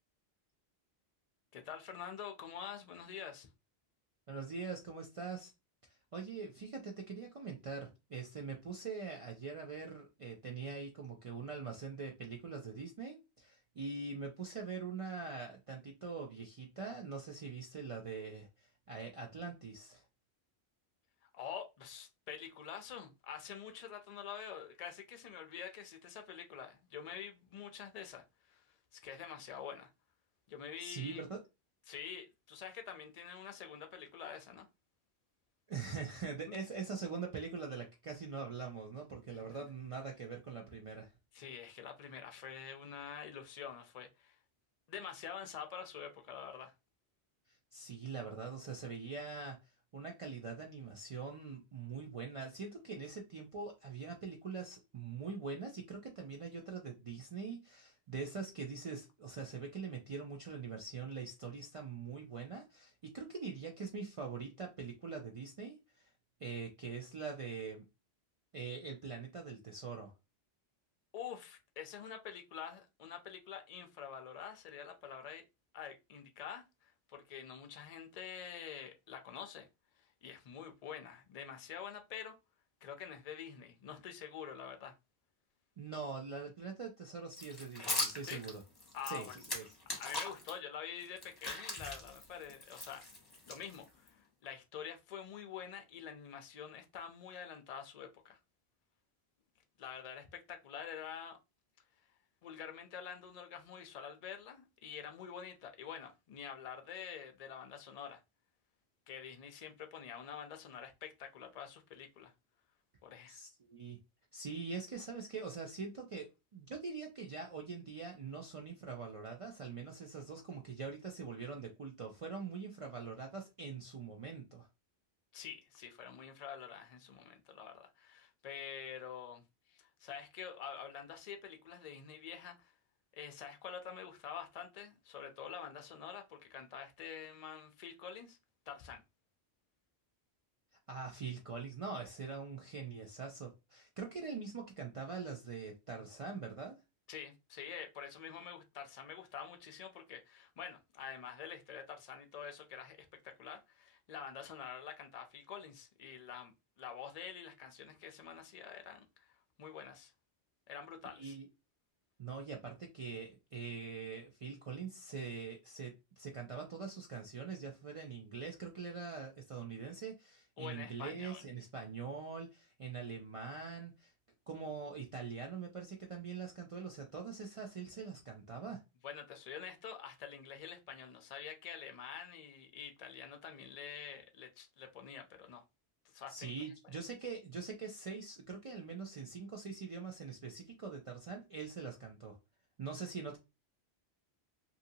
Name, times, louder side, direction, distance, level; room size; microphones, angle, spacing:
voice 1, 1.5-3.5 21.2-29.9 30.5-31.2 31.9-34.7 36.5-36.6 39.3-39.4 41.3-44.4 44.9-46.7 71.1-75.4 75.7-79.7 80.0-82.3 82.8-84.9 88.3-88.4 88.9-89.4 90.0-93.1 93.5-98.4 99.8-101.4 102.4-108.2 109.1-112.3 113.0-113.4 125.3-132.7 133.1-138.4 138.7-139.0 147.1-160.1 160.7-161.4 165.8-165.9 170.6-171.5 179.0-185.6 186.0-186.5 186.9-187.0, left 8 dB, 55° left, 0.4 m, -47 dB
voice 2, 4.3-5.5 5.9-20.0 30.8-31.4 35.7-41.1 47.7-49.6 49.9-66.1 66.4-67.8 68.5-70.1 85.8-88.6 89.1-89.6 113.3-114.0 114.3-124.7 140.9-146.8 161.0-161.5 162.2-174.1 174.5-178.8 186.3-192.4 192.8-193.4, right 5 dB, 55° right, 0.3 m, -43 dB
sound 1, 87.3-90.5 91.0-94.1, left 2 dB, 25° left, 0.8 m, -41 dB
2.7 x 2.5 x 2.6 m
omnidirectional pair, 1.1 m